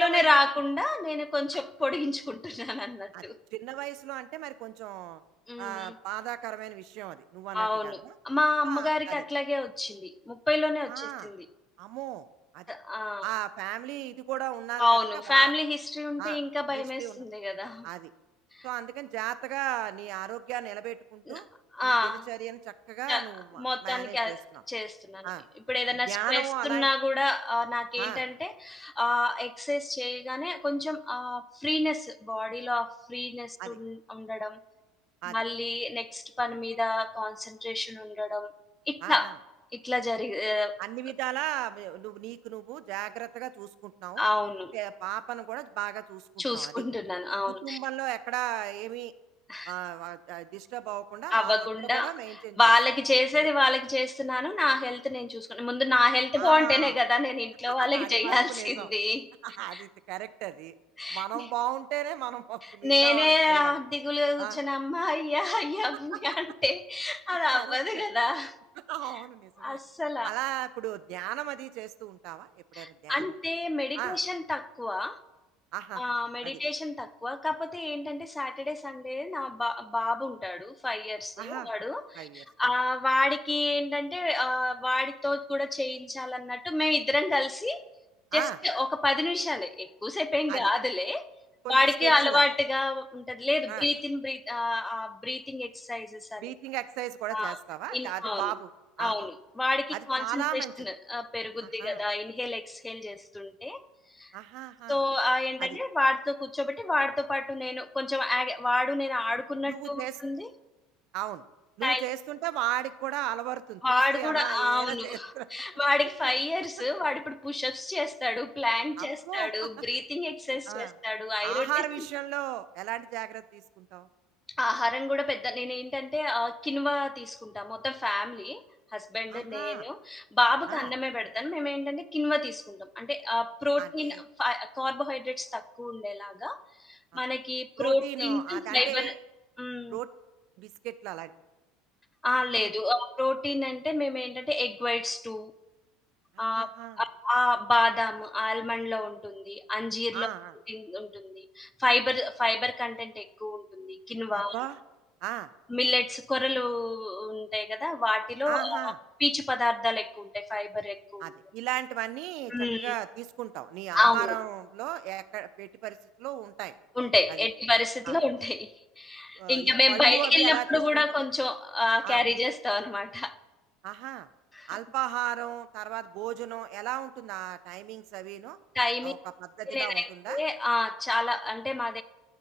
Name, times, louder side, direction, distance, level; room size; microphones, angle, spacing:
voice 1, 0.0-3.4 5.5-5.9 7.5-11.5 12.7-13.3 14.8-17.9 18.6-18.7 21.3-21.4 21.7-22.3 23.1-23.3 23.6-24.4 24.7-25.3 25.7-34.6 35.3-38.5 38.9-39.3 39.7-40.8 44.2-44.7 46.4-47.8 49.5-49.7 51.3-52.1 52.6-59.3 59.7-59.8 61.0-61.4 62.8-68.6 69.6-70.3 72.7-75.2 76.0-87.8 88.3-91.3 91.7-96.5 97.3-97.6 97.9-98.5 99.0-103.8 104.2-104.3 104.9-110.5 111.8-112.0 113.8-121.8 124.6-128.6 128.9-136.6 136.9-139.1 139.6-140.0 142.2-145.5 146.4-146.7 147.0-150.3 150.7-154.5 155.7-158.9 159.2-161.3 162.5-162.9 163.9-164.3 167.0-168.7 169.0-173.4 174.6-174.7 178.8-179.1 179.7-182.0, left 2 dB, 10° left, 0.4 m, -28 dB
voice 2, 3.5-5.2 5.6-8.2 8.6-9.2 10.9-11.3 11.8-12.3 12.5-12.7 13.2-15.5 16.2-16.4 16.7-17.2 17.8-18.1 18.6-21.5 21.8-24.6 25.2-25.4 26.1-26.9 28.0-28.2 33.6-33.8 35.2-35.4 39.0-39.3 40.8-44.3 44.7-46.8 47.5-49.1 49.7-52.6 56.4-56.9 57.7-58.9 59.4-60.7 61.1-63.7 64.4-64.6 65.9-66.2 67.5-68.0 68.9-69.8 70.2-73.2 74.0-74.2 75.7-76.0 76.4-76.5 81.4-81.7 82.2-82.7 88.3-88.6 90.5-90.7 91.6-92.4 93.7-93.9 96.4-98.7 99.0-99.2 99.9-100.7 101.6-102.0 104.3-105.0 105.6-105.8 109.7-110.2 111.1-111.4 111.8-115.5 116.2-116.3 119.0-119.7 120.7-120.9 121.4-124.1 129.3-129.8 130.7-130.9 133.8-134.2 137.1-137.2 137.8-139.2 139.9-140.1 140.6-141.3 142.5-142.7 146.3-147.0 150.1-150.5 154.3-154.8 155.2-155.5 158.4-159.0 161.2-166.7 167.3-167.4 168.1-168.2 169.4-171.0 172.0-172.2 173.8-174.3 174.7-178.6 179.0-180.4, right 15 dB, 60° right, 0.4 m, -35 dB
14.0 x 5.5 x 4.0 m
supercardioid pair, 120°, 0 cm